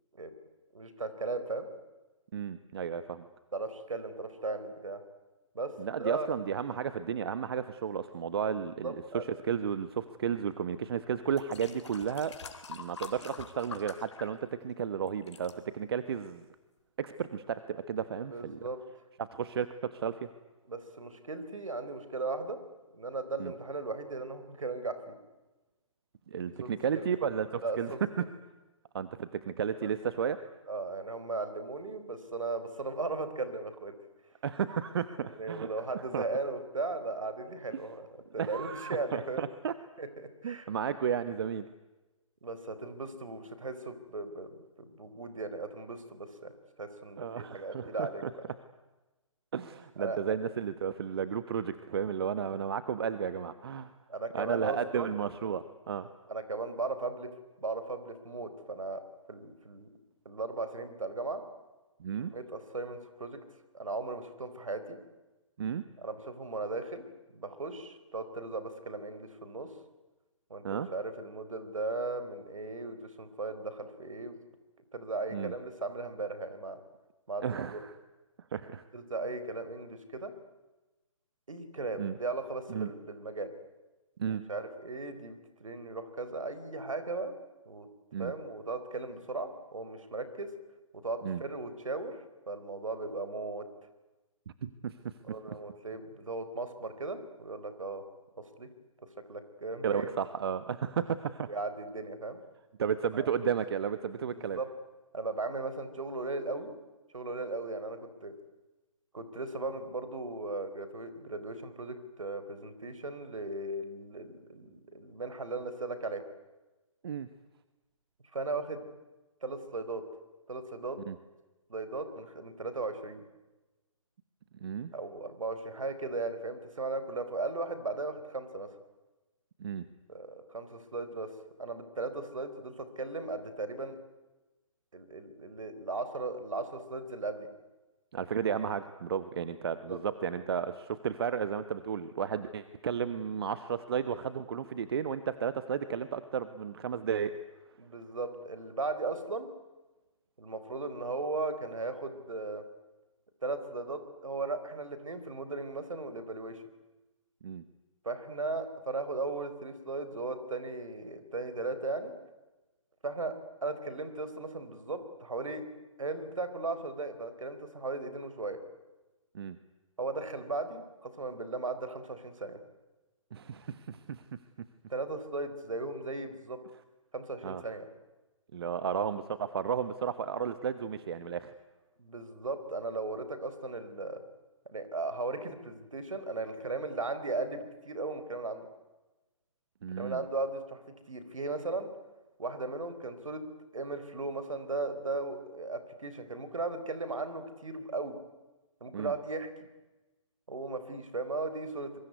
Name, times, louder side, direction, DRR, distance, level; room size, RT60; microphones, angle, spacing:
voice 1, 0.7-1.7 3.5-5.0 5.5-5.7 6.0-6.3 8.4-8.5 8.8-9.2 18.3-18.8 20.7-22.6 22.9-25.2 26.4-27.1 27.6-28.3 29.8-29.9 30.7-33.9 35.4-38.1 38.3-39.4 40.0-40.1 40.4-40.7 42.4-46.5 46.8-48.5 50.0-50.2 54.1-55.2 56.3-57.3 57.6-59.0 59.3-59.9 60.2-61.4 62.2-63.4 63.7-65.0 66.0-67.1 67.3-69.7 70.5-74.4 74.9-76.8 77.3-77.8 78.9-80.3 81.5-83.5 84.3-87.3 87.7-87.9 88.2-90.5 90.9-92.1 92.5-93.7 95.2-98.0 98.6-98.7 99.3-100.1 101.5-102.4 103.2-103.3 104.3-104.7 105.1-106.7 107.1-108.3 109.1-116.2 118.3-118.8 119.4-120.0 120.5-121.0 121.7-123.2 124.9-128.7 130.1-131.3 131.6-134.0 134.9-137.5 139.9-140.0 147.8-149.5 150.4-152.6 153.4-156.6 158.0-162.1 163.0-163.3 163.6-165.6 166.0-168.6 170.0-172.6 174.9-176.6 177.1-177.9 182.0-184.2 184.7-188.7 190.0-190.8 191.1-191.9 192.4-193.4 193.7-198.2 198.8-199.5 200.5-202.0, right 3 dB, 70° right, 11 dB, 4.3 m, -37 dB
voice 2, 2.3-3.3 5.8-12.3 12.7-16.4 17.0-18.6 19.2-20.2 23.4-23.5 26.3-28.2 28.9-30.4 34.4-35.7 36.1-36.2 38.4-39.7 40.4-41.7 47.2-48.3 49.5-53.9 54.3-56.1 62.0-62.3 65.6-65.8 70.6-70.9 75.3-75.5 77.4-77.9 78.5-78.8 82.0-82.2 82.7-82.9 84.2-84.4 88.1-88.3 91.2-91.4 94.6-95.6 99.8-101.5 102.8-104.6 117.0-117.3 121.1-121.2 124.6-124.9 129.6-129.8 138.1-147.3 157.4-157.6 169.3-169.6 173.3-174.2 177.4-177.6 178.5-181.5 189.8-190.2 198.9-199.1, right 7 dB, 45° right, 13 dB, 1.2 m, -33 dB
sound 1, 10.7-10.8 11.3-14.8 15.1-15.5 16.2-16.3, left 5 dB, 55° left, 3.9 m, -46 dB
26.5 x 23.0 x 9.5 m, 1.1 s
figure-of-eight pair, 135°, 17 cm